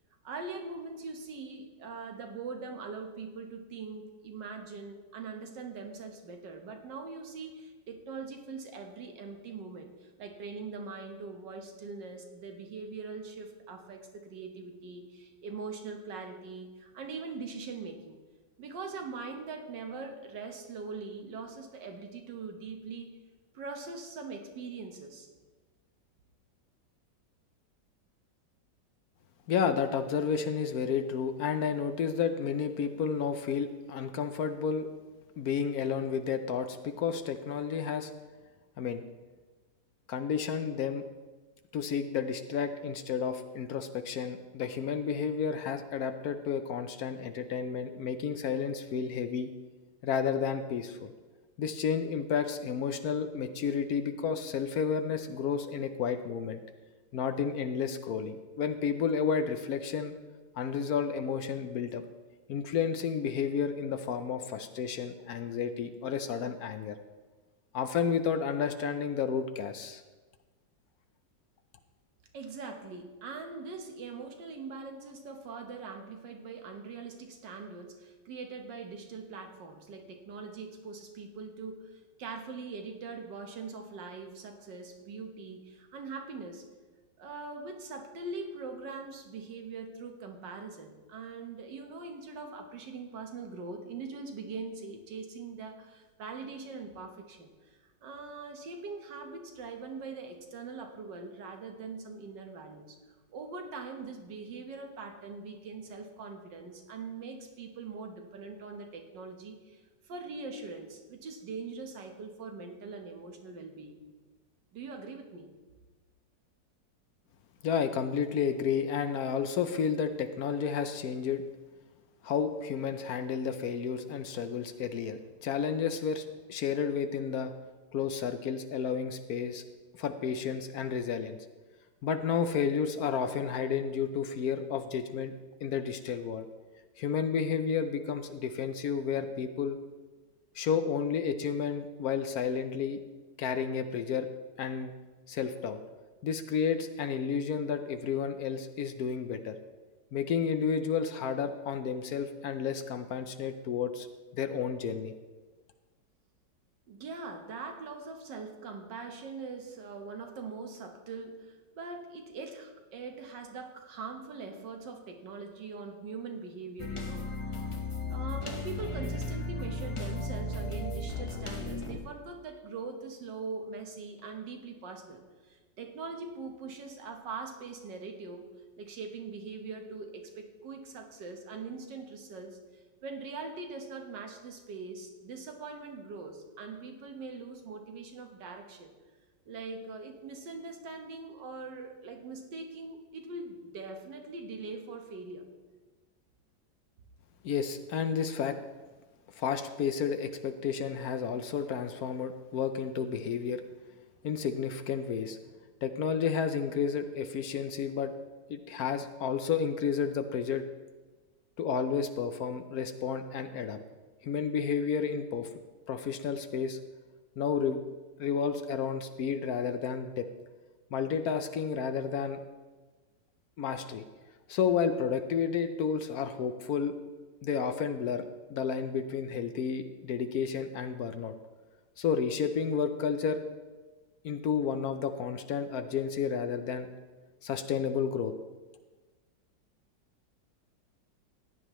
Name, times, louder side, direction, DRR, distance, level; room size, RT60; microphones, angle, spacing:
voice 1, 0.2-18.2 18.6-23.2 23.5-25.3 72.3-86.7 87.2-97.5 98.0-103.0 103.3-114.1 114.7-115.6 156.9-167.6 168.1-178.5 178.8-182.6 183.0-188.9 189.5-195.5, right 4 dB, 75° right, 4 dB, 1.7 m, -42 dB
voice 2, 29.5-34.9 35.4-38.1 38.8-39.0 40.1-41.0 41.7-49.5 50.0-51.1 51.6-56.6 57.1-60.1 60.6-62.0 62.5-66.9 67.7-70.0 117.6-121.4 122.2-127.5 127.9-129.6 130.0-131.4 132.0-135.3 135.6-136.5 137.0-139.8 140.5-143.0 143.4-144.3 144.6-144.9 145.3-145.8 146.2-149.6 150.1-154.1 154.3-155.1 197.4-198.6 199.4-203.6 204.2-205.4 205.8-208.1 208.5-210.6 211.6-213.8 214.2-215.5 215.9-216.8 217.4-217.8 218.2-220.3 220.9-222.4 223.6-224.1 224.5-227.0 227.4-228.2 228.5-231.3 232.0-233.4 234.2-236.9 237.4-238.3, left 7 dB, 70° left, 8 dB, 0.9 m, -31 dB
sound 1, 166.8-172.0, left 2 dB, 35° left, 0.4 m, -35 dB
15.5 x 9.8 x 3.0 m, 1.3 s
omnidirectional pair, 2.0 m